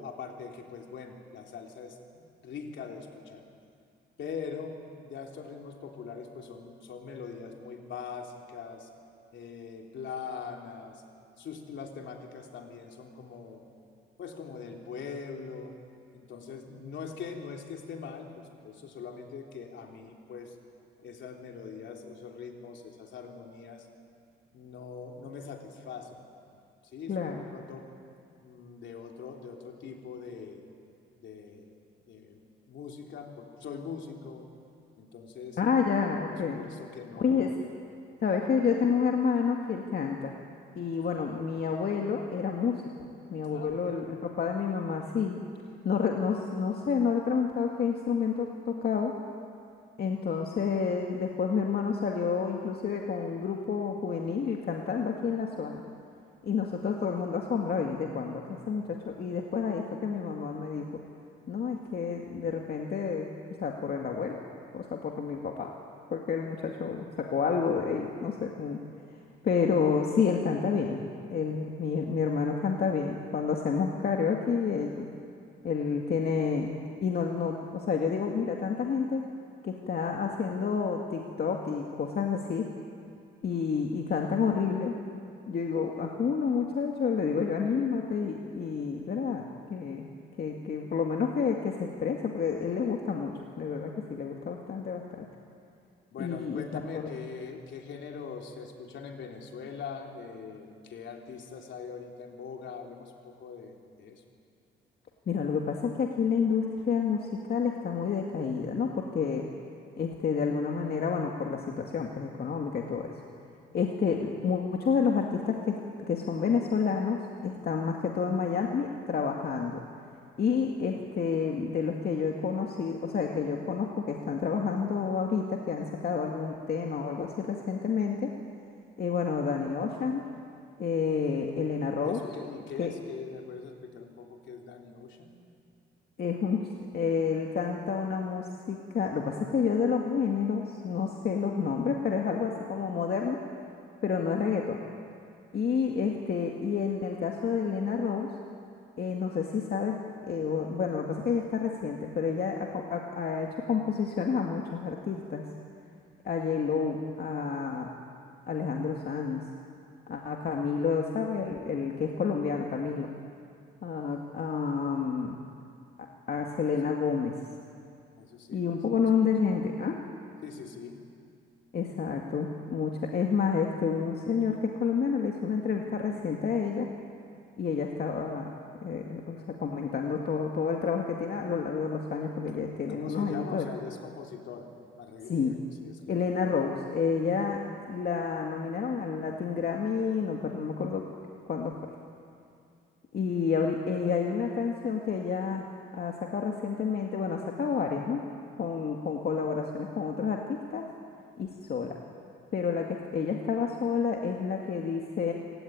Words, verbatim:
Aparte de que, pues bueno, la salsa es rica de escuchar. Pero ya estos ritmos populares pues son, son melodías muy básicas, eh, planas, sus, las temáticas también son como, pues como del pueblo. Entonces no es que, no es que esté mal, por supuesto, solamente que a mí pues esas melodías, esos ritmos, esas armonías no, no me satisfacen, ¿sí? Claro. Son de otro, de otro tipo de, de, de música, soy músico, entonces... Ah, ya, ok. Que no. Oye, sabes que yo tengo un hermano que canta, y bueno, mi abuelo era músico, mi abuelo, el, el papá de mi mamá, sí, no, no, no sé, no le he preguntado qué instrumento tocaba, entonces después mi hermano salió inclusive con un grupo juvenil cantando aquí en la zona. Y nosotros todo el mundo asombrado, ¿y de cuándo que ese muchacho? Y después ahí fue que mi mamá me dijo, no, es que de repente, o sea, por el abuelo, o sea, por mi papá, porque el muchacho sacó algo de ahí, no sé cómo. Pero sí, él canta bien, él, mi, mi hermano canta bien. Cuando hacemos karaoke, él, él tiene, y no, no, o sea, yo digo, mira, tanta gente que está haciendo TikTok y cosas así, y, y cantan horrible. Yo digo, a uno muchacho, le digo yo, anímate y, y ¿verdad? Que, que, que por lo menos que, que se exprese, porque a él le gusta mucho, de verdad que sí, le gusta bastante, bastante. Bueno, y, cuéntame qué, qué géneros se escuchan en Venezuela, eh, qué artistas hay ahorita en boga, hablamos un poco de, de eso. Mira, lo que pasa es que aquí la industria musical está muy decaída, ¿no? Porque este, de alguna manera, bueno, por la situación pues, económica y todo eso. Este, muchos de los artistas que, que son venezolanos están más que todo en Miami trabajando y este, de los que yo he conocido, o sea, que yo conozco que están trabajando ahorita, que han sacado algún tema o algo así recientemente, eh, bueno, Danny Ocean, eh, Elena Rose. ¿Qué, qué es? Que, ¿Me puedes explicar un poco qué es Danny Ocean? Es un, él canta una música, lo que pasa es que yo de los géneros no sé los nombres, pero es algo así como moderno, pero no es reggaetón. Y, este, y en el caso de Elena Rose, eh, no sé si sabes, eh, bueno, lo que pasa es que ella está reciente, pero ella ha, ha, ha hecho composiciones a muchos artistas, a J-Lo, a Alejandro Sanz, a, a Camilo, ¿sabes? El, el que es colombiano, Camilo, a, a, a Selena Gómez, sí, y un poco no de gente, ¿ah? Sí, sí, sí. Exacto, mucha, es más, este, un señor que es colombiano le hizo una entrevista reciente a ella y ella estaba eh, o sea, comentando todo, todo el trabajo que tiene a lo largo de los años, porque ella tiene unos años. Ella es compositora. Sí, sí es Elena Rose, ella la nominaron al Latin Grammy, no, pero no me acuerdo cuándo fue. Y, y hay una canción que ella ha sacado recientemente, bueno, ha sacado varias, ¿no? Con, con colaboraciones con otros artistas y sola, pero la que ella estaba sola es la que dice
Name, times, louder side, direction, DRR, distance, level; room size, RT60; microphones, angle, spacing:
voice 1, 0.0-3.4 4.2-4.8 5.0-8.9 9.3-11.0 11.4-13.6 14.2-15.7 16.1-20.6 21.0-23.9 24.5-26.2 26.9-27.9 28.4-30.6 31.2-31.7 32.1-32.4 32.7-34.5 35.0-35.6 36.2-37.6 41.0-41.4 43.5-44.0 96.1-104.2 132.0-135.4 166.3-166.4 168.2-169.0 170.4-171.0 183.0-184.7 185.0-186.5, left 6 dB, 70° left, 2 dB, 3.5 m, -42 dB
voice 2, 27.1-27.4 35.6-36.6 37.2-37.5 38.2-40.3 40.8-45.4 45.8-49.1 50.0-55.8 56.4-61.0 61.5-63.3 63.6-64.4 64.7-65.7 66.1-68.8 69.4-71.0 71.3-75.1 75.6-76.7 77.0-79.2 79.6-82.7 83.4-84.9 85.5-89.4 89.7-90.1 90.4-95.3 96.2-97.1 105.3-109.4 110.0-113.1 113.7-119.8 120.4-128.3 129.0-130.2 130.8-132.2 132.8-132.9 136.2-136.6 136.9-143.4 144.0-144.8 145.5-148.3 149.0-155.4 156.2-157.9 158.5-159.4 160.1-163.1 163.8-165.4 166.3-167.3 168.5-170.0 171.7-176.9 177.6-178.5 178.8-183.7 185.3-185.6 186.1-187.6 187.9-191.0 191.5-191.7 193.1-198.2 198.6-200.8 201.4-202.0 202.5-205.3, left 6 dB, 55° left, 1 dB, 2.1 m, -29 dB
27.0 x 17.0 x 9.6 m, 2.4 s
cardioid pair, 90°, 20 cm